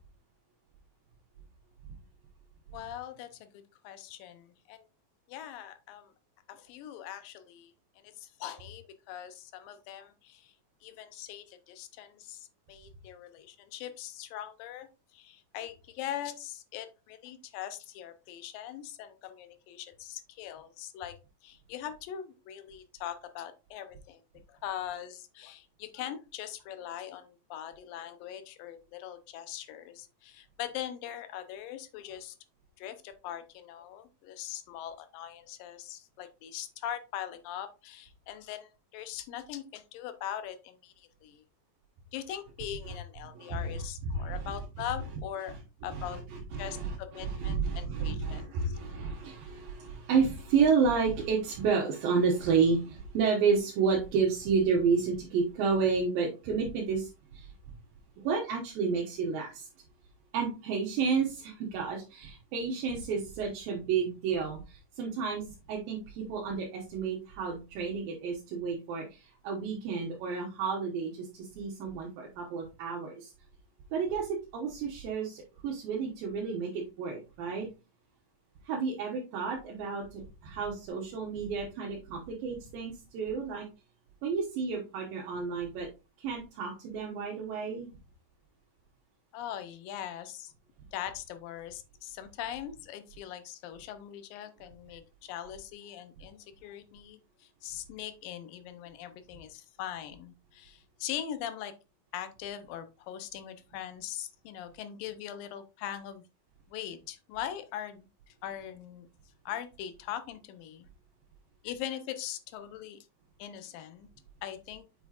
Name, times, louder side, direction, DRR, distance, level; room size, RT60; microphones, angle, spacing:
voice 1, 2.7-4.9 5.3-6.1 6.5-10.5 10.8-21.1 21.4-24.2 24.5-32.4 32.8-41.4 42.1-45.5 45.8-46.2 46.6-48.8 89.3-90.5 90.9-101.7 102.1-106.2 106.7-109.1 109.5-110.9 111.6-113.0 113.4-114.1 114.4-114.9, left 11 dB, 80° left, 10 dB, 2.4 m, -41 dB
voice 2, 43.3-44.5 45.9-57.8 58.2-59.7 60.3-73.3 73.9-77.7 78.6-83.7 84.2-85.9 86.2-87.9, right 5 dB, 80° right, -1 dB, 2.8 m, -31 dB
7.8 x 5.5 x 2.4 m, 0.30 s
omnidirectional pair, 4.1 m